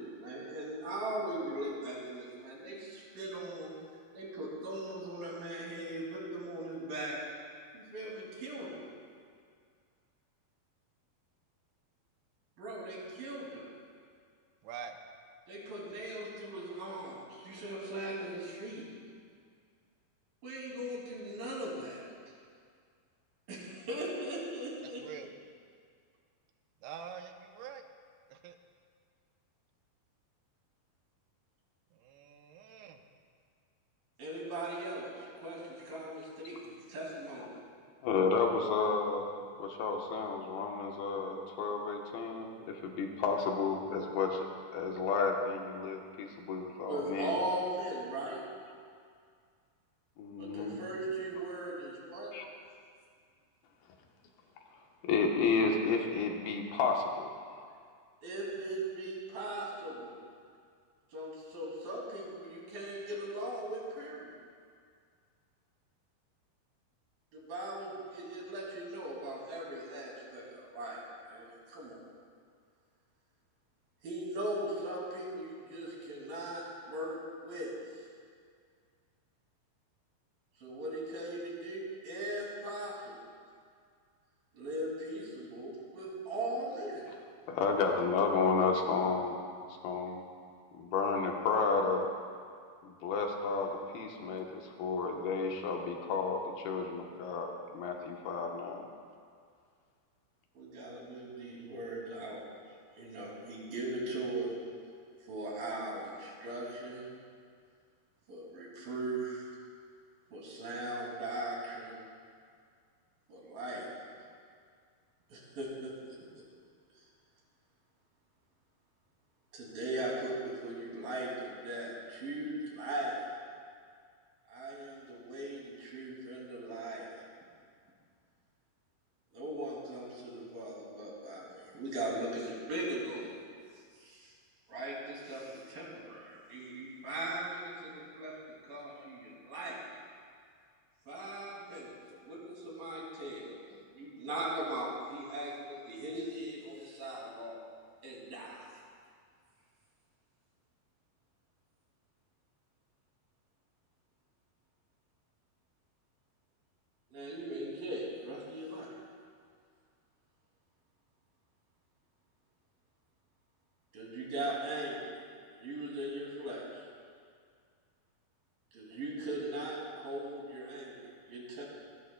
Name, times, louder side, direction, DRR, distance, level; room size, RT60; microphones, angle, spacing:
voice 1, 0.0-3.7 4.1-7.2 7.7-8.8 12.6-13.7 15.5-18.9 20.4-22.0 23.5-25.0 34.2-37.6 46.8-48.4 50.4-52.3 58.2-60.2 61.1-64.3 67.3-72.0 74.0-78.1 80.6-83.2 84.5-87.0 100.5-102.4 102.9-104.5 105.2-107.1 108.3-109.6 110.3-112.0 113.3-113.9 115.3-116.2 116.9-117.0 119.5-123.2 124.5-127.3 129.3-133.4 133.7-134.3 134.7-138.3 138.6-139.8 141.1-147.6 148.0-148.8 157.1-158.9 163.9-165.0 165.5-166.9 168.7-171.6, right 1 dB, 65° right, -4 dB, 4.2 m, -39 dB
voice 2, 14.6-15.0 25.0-25.3 26.8-27.8 28.3-28.6 31.9-33.0, right 7 dB, 85° right, 6 dB, 2.7 m, -45 dB
voice 3, 38.0-39.2 39.6-44.5 44.7-47.4 50.2-50.8 52.3-52.5 55.0-57.6 87.5-89.4 89.7-90.2 90.8-92.1 92.8-98.9, left 4 dB, 80° left, 1 dB, 3.0 m, -32 dB
27.0 x 11.0 x 2.2 m, 2.1 s
omnidirectional pair, 4.4 m